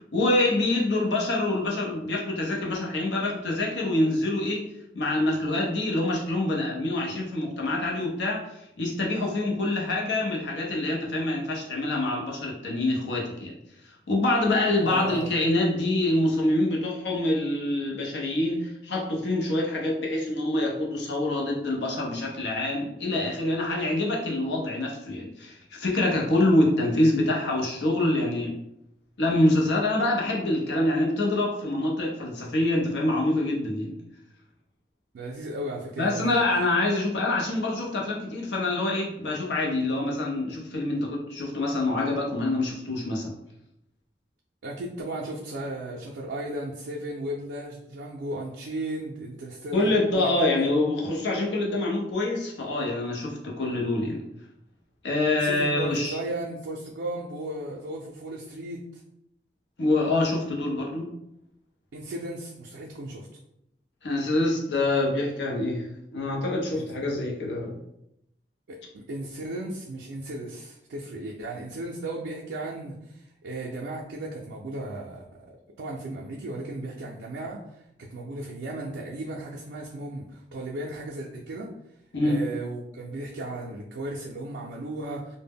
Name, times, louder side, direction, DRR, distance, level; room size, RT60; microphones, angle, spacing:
voice 1, 0.0-4.6 4.9-13.5 14.1-28.6 29.2-33.9 36.0-43.3 49.7-54.2 55.0-56.1 59.8-61.1 64.0-65.9 66.1-67.7 82.1-82.4, left 2 dB, 85° left, -1 dB, 0.6 m, -26 dB
voice 2, 14.8-15.3 35.1-36.4 44.6-50.7 55.4-59.0 61.9-63.3 66.7-66.8 68.7-75.2 75.8-81.7 82.2-85.4, right 1 dB, 90° right, -2 dB, 0.4 m, -35 dB
2.0 x 2.0 x 3.4 m, 0.82 s
head